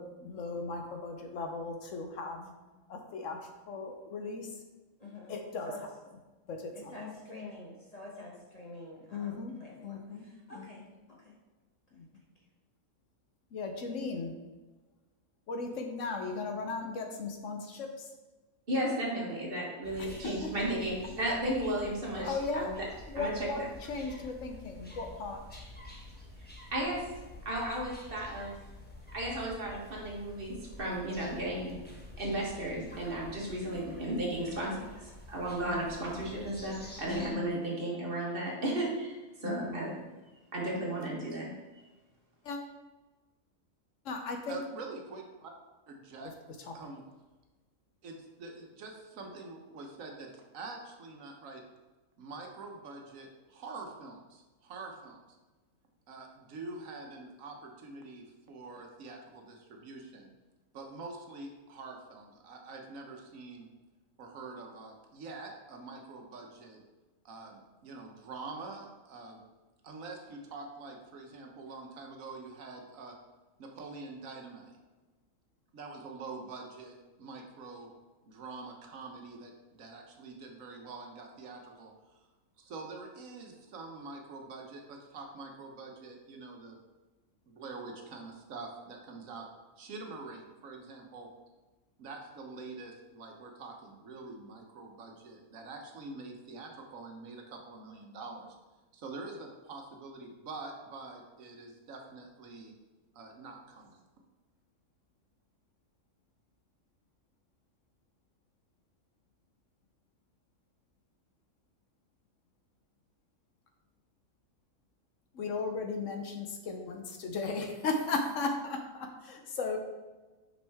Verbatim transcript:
low micro budget level to have a theatrical release. Mm-hmm. It does so happen, but it's, it's on streaming. So it's on streaming um, mm-hmm. platform. Mm-hmm. Okay, okay, good, thank you. Yeah, Janine, what do you think now? Are you going to run out and get some sponsorships? Yes, definitely. That really changed my thinking. Uh, thank you, William, so much. Oh yeah. Um, that, what what that. changed your thinking? What part? I guess I always thought of. I guess I always thought of funding movies from, you know, getting investors, and I've just recently been thinking sponsors along the line of sponsorship and stuff. I didn't have limited thinking around that, so I, I definitely want to do that. Yeah, no, I think uh, really quick, interject. The um, it's the, just something was said that's actually not right. Micro budget horror films, horror films. Uh, do have an opportunity for theatrical distribution, but mostly horror films. I, I've never seen or heard of a, yet a micro budget, uh, you know, drama, uh, unless you talk like, for example, a long time ago you had uh, Napoleon Dynamite. That was a low budget micro drama comedy that, that actually did very well and got theatrical. So there is some micro budget, let's talk micro budget, you know, the Blair Witch kind of stuff that comes out. Shittemery, for example, that's the latest, like we're talking really micro budget that actually made theatrical and made a couple of million dollars. So there is a possibility, but, but it is definitely uh, not common. We already mentioned Skimlinks today. So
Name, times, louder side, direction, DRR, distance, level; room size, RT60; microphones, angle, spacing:
voice 1, 0.0-2.5 2.9-4.6 5.3-5.7 6.5-7.0 7.3-7.4 9.1-10.8 11.9-12.1 13.5-14.3 15.5-18.1 20.0-20.5 22.2-22.7 23.1-25.6 33.4-33.8 35.7-36.5 37.1-37.6 39.4-40.0 42.4-42.6 44.0-44.6 46.6-46.7 115.3-119.8, left 3 dB, 70° left, 4 dB, 1.1 m, -37 dB
voice 2, 5.0-5.4 5.6-5.8 6.7-10.8 11.1-11.3 11.9-12.0, left 2 dB, 35° left, -3 dB, 0.9 m, -47 dB
voice 3, 18.7-22.7 23.1-23.3 26.7-27.0 27.4-28.5 29.1-31.8 32.2-34.8 35.0-39.9 40.5-41.5, right 1 dB, 45° right, -3 dB, 1.6 m, -34 dB
sound 1, 19.8-37.3, left 1 dB, 10° left, 0.9 m, -49 dB
voice 4, 44.5-45.5 45.9-46.3 46.7-47.0 48.0-51.6 52.2-55.2 56.1-60.3 60.7-63.7 64.2-66.8 67.2-69.4 69.8-73.1 73.6-74.8 75.7-77.9 78.2-82.3 82.6-86.8 87.5-89.5 89.8-91.3 92.0-98.6 98.9-102.7 103.1-104.0, right 3 dB, 75° right, 2 dB, 1.3 m, -45 dB
5.8 x 5.4 x 3.5 m, 1.2 s
omnidirectional pair, 1.4 m